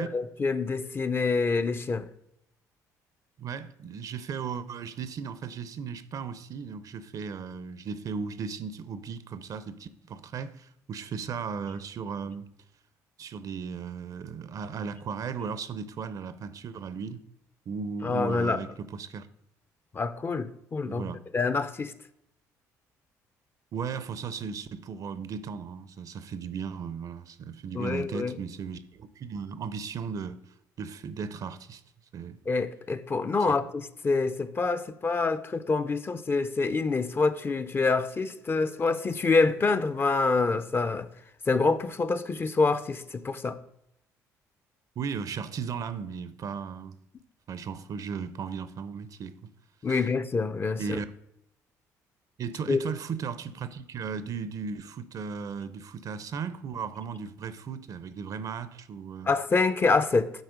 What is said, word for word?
Tu aimes dessiner les chiens. Ouais, j'ai fait au- je dessine en fait, je dessine et je peins aussi. Donc je fais, euh, je les fais où je dessine au bic comme ça, des petits portraits, où je fais ça euh, sur euh, sur des euh, à, à l'aquarelle ou alors sur des toiles à la peinture à l'huile ou, Ah, ou, euh, avec voilà. le Posca. Ah, cool, cool. Donc, tu Voilà. es un artiste. Ouais, enfin ça c'est c'est pour euh, me détendre, hein. Ça, ça fait du bien, euh, voilà, ça fait du bien à la Oui, tête, mais oui. c'est j'ai aucune euh, ambition de de f- d'être artiste. C'est Et, et pour, non, c'est artiste, c'est, c'est pas, c'est pas un truc d'ambition, c'est, c'est inné. Soit tu, tu es artiste, soit si tu aimes peindre, ben, ça, c'est un grand pourcentage que tu sois artiste, c'est pour ça. Oui, euh, je suis artiste dans l'âme, mais pas. Enfin, j'en ferai, je n'ai pas envie d'en faire mon métier, quoi. Oui, bien sûr, bien Et, sûr. euh, et toi, et toi, le foot, alors tu pratiques euh, du, du foot, euh, du foot à cinq ou alors vraiment du vrai foot avec des vrais matchs ou, euh, À cinq et à sept.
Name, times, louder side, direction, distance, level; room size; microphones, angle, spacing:
voice 1, 0.0-2.1 18.0-18.6 19.9-21.0 21.3-21.9 27.7-28.4 32.5-41.1 41.5-43.6 49.8-51.0 52.7-52.8 59.3-60.3, left 4 dB, 30° left, 0.5 m, -26 dB
voice 2, 3.4-12.5 13.2-17.2 17.7-19.3 20.8-21.2 23.7-30.4 30.8-31.8 32.1-32.4 33.5-33.6 45.0-47.0 47.5-49.4 49.9-50.0 50.8-51.1 52.4-59.3, right 6 dB, 55° right, 0.6 m, -36 dB
8.1 x 4.1 x 5.1 m
supercardioid pair, 75°, 7 cm